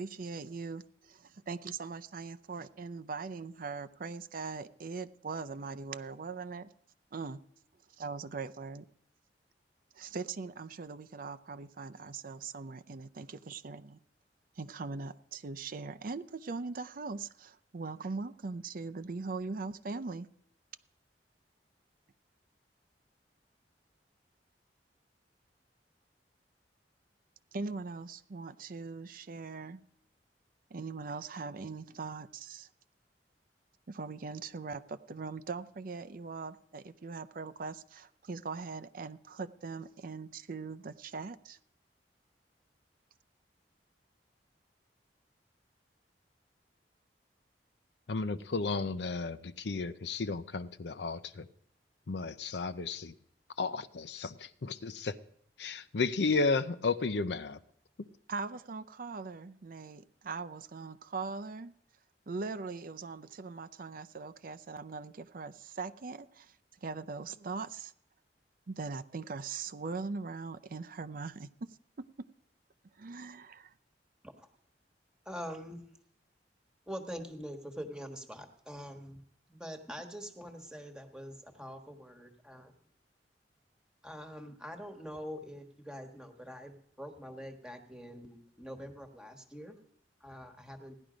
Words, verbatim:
Appreciate you. Thank you so much, Tanya, for inviting her. Praise God. It was a mighty word, wasn't it? Mm, that was a great word. fifteen, I'm sure that we could all probably find ourselves somewhere in it. Thank you for sharing it and coming up to share and for joining the house. Welcome, welcome to the Behold You House family. Anyone else want to share? Anyone else have any thoughts before we begin to wrap up the room? Don't forget, you all, that if you have prayer requests, please go ahead and put them into the chat. I'm going to pull on uh, Nakia because she don't come to the altar much. So obviously, God has something to say. Nakia, open your mouth. I was going to call her, Nate. I was going to call her. Literally, it was on the tip of my tongue. I said, okay, I said, I'm going to give her a second to gather those thoughts that I think are swirling around in her mind. Um, well, thank you, Nate, for putting me on the spot. Um, but I just want to say that was a powerful word. Um, um, I don't know if you guys know, but I broke my leg back in November of last year. Uh, I haven't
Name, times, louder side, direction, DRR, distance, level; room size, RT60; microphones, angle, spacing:
voice 1, 0.0-6.7 7.1-7.4 8.0-8.9 9.9-14.0 14.6-20.3 27.5-29.8 30.7-32.7 33.9-41.6 58.3-61.7 62.3-66.6 66.8-67.9 68.7-72.3 73.0-73.7, right 4 dB, 55° right, 11 dB, 0.5 m, -41 dB
voice 2, 48.1-51.5 52.1-53.1 53.6-55.2 55.6-57.6, left 4 dB, 75° left, 12 dB, 0.6 m, -33 dB
voice 3, 75.2-75.8 76.9-79.2 79.5-82.7 84.0-89.8 90.2-91.0, equal, 5° right, 5 dB, 1.4 m, -44 dB
16.5 x 11.0 x 5.0 m, 0.68 s
head